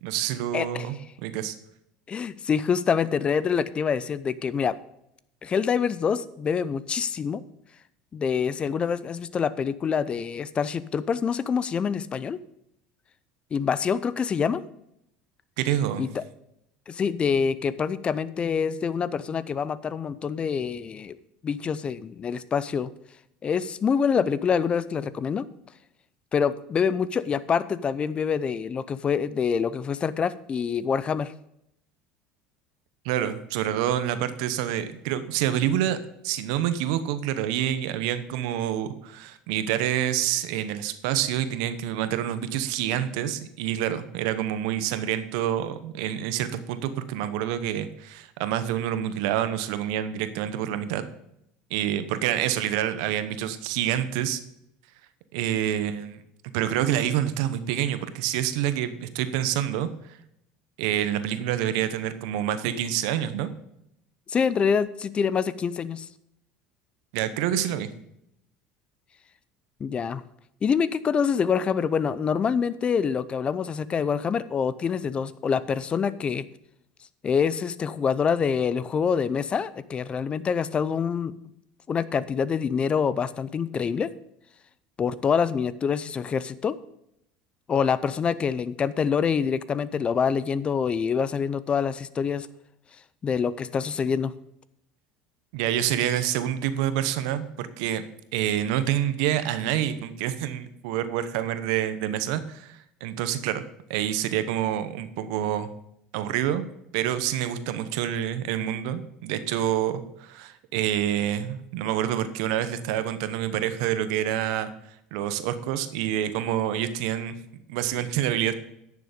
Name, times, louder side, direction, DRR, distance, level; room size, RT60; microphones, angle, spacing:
voice 1, 0.0-1.5 15.6-16.1 33.0-36.0 36.2-51.0 51.7-54.4 55.3-56.2 56.5-59.9 60.8-63.5 67.1-67.9 95.5-98.1 98.3-103.6 103.9-105.7 106.1-106.6 106.9-114.7 115.1-118.5, right 11 dB, 75° right, 11 dB, 0.9 m, -27 dB
voice 2, 0.5-0.9 2.1-4.8 5.4-7.4 8.1-12.4 13.5-14.6 16.0-16.2 16.9-21.2 21.4-22.9 23.4-25.5 26.3-31.3 64.3-66.1 69.8-70.2 70.6-76.4 77.2-81.3 81.9-84.1 85.0-86.8 87.7-92.5 93.2-94.3, left 6 dB, 30° left, 17 dB, 0.5 m, -26 dB
10.5 x 6.8 x 5.1 m, 0.78 s
supercardioid pair, 100°, 3 cm